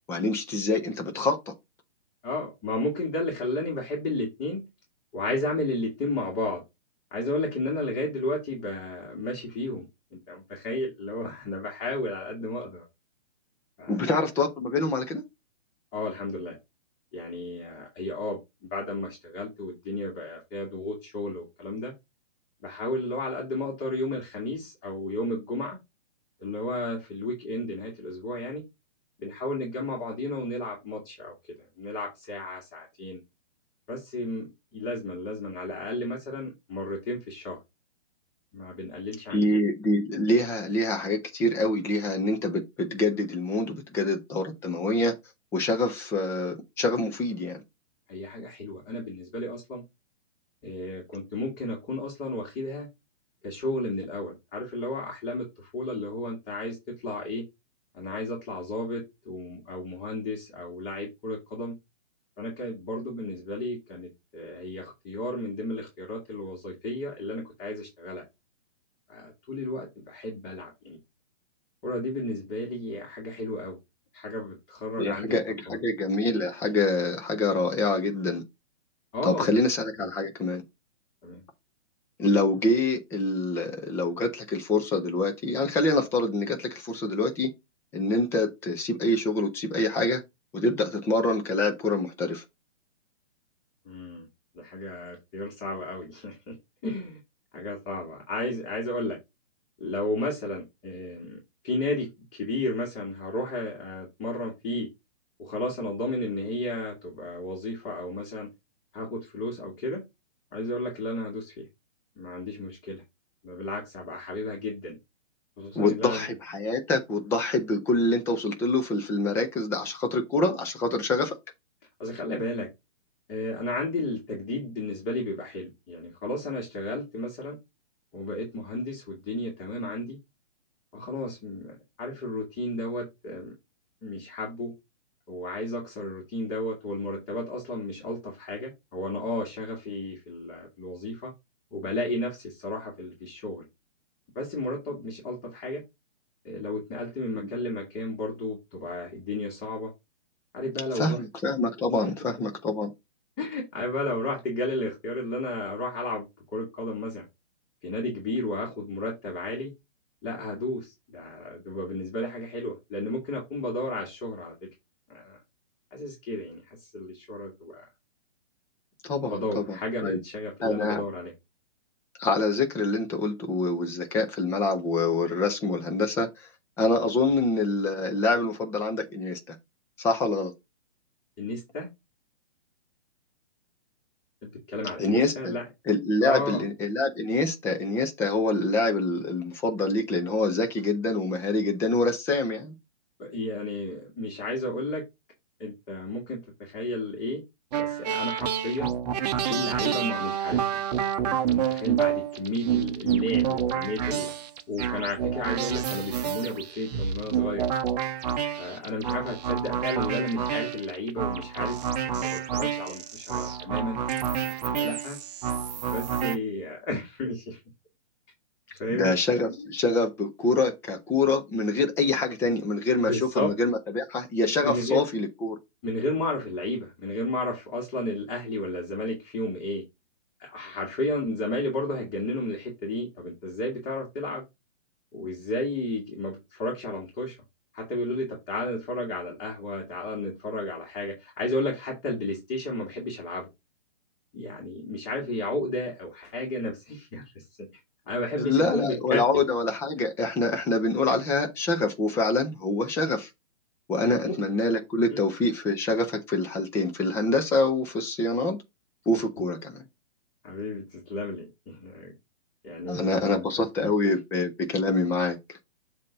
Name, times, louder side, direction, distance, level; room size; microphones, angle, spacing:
voice 1, 0.1-1.5 13.9-15.2 39.3-45.1 45.5-47.6 75.0-78.4 79.2-80.6 82.2-87.5 87.9-90.2 90.5-92.4 115.7-121.3 147.4-147.5 151.0-152.9 169.0-169.8 170.0-170.2 170.6-171.0 172.2-176.5 176.8-179.6 180.0-180.5 185.0-185.6 185.9-192.7 218.9-225.6 248.4-253.3 253.9-258.6 259.1-259.8 262.9-265.4, left 2 dB, 5° left, 0.5 m, -26 dB
voice 2, 2.2-4.6 5.1-6.6 7.1-12.8 13.8-14.1 15.9-16.6 17.1-18.4 18.7-21.9 22.6-25.8 26.4-28.6 29.2-33.2 33.9-34.5 34.7-37.6 38.5-39.4 48.1-49.8 50.6-52.9 53.4-57.4 57.9-61.8 62.4-68.2 69.1-71.0 71.8-73.8 74.1-75.4 75.7-75.8 79.1-79.5 81.2-81.4 93.9-94.3 94.5-96.6 96.8-97.2 97.5-99.2 99.8-104.9 105.4-108.5 108.9-110.0 110.5-111.7 112.2-113.0 113.4-115.0 115.6-116.3 122.0-122.7 123.3-127.6 128.1-130.2 130.9-133.5 134.0-134.7 135.3-141.3 141.7-143.6 144.4-145.8 146.4-149.9 150.5-151.2 152.0-152.1 153.4-157.2 157.8-159.7 160.2-164.5 165.1-165.4 165.9-167.8 169.1-171.3 181.4-181.9 184.4-185.6 186.2-186.6 193.2-195.0 195.6-197.4 197.8-198.9 199.5-200.8 201.2-204.3 204.7-207.7 208.6-211.8 212.1-214.0 214.6-215.2 215.8-217.6 218.7-219.1 219.5-219.7 223.0-223.5 224.6-225.0 225.8-229.8 230.4-234.4 235.1-237.4 237.7-243.5 244.3-247.7 248.1-249.2 254.1-254.3 255.1-255.2 260.4-262.1 262.6-263.9, left 2 dB, 25° left, 2.0 m, -33 dB
sound 1, 197.7-216.4, right 9 dB, 40° right, 0.8 m, -28 dB
7.4 x 2.9 x 5.2 m
hypercardioid pair, 135°, 33 cm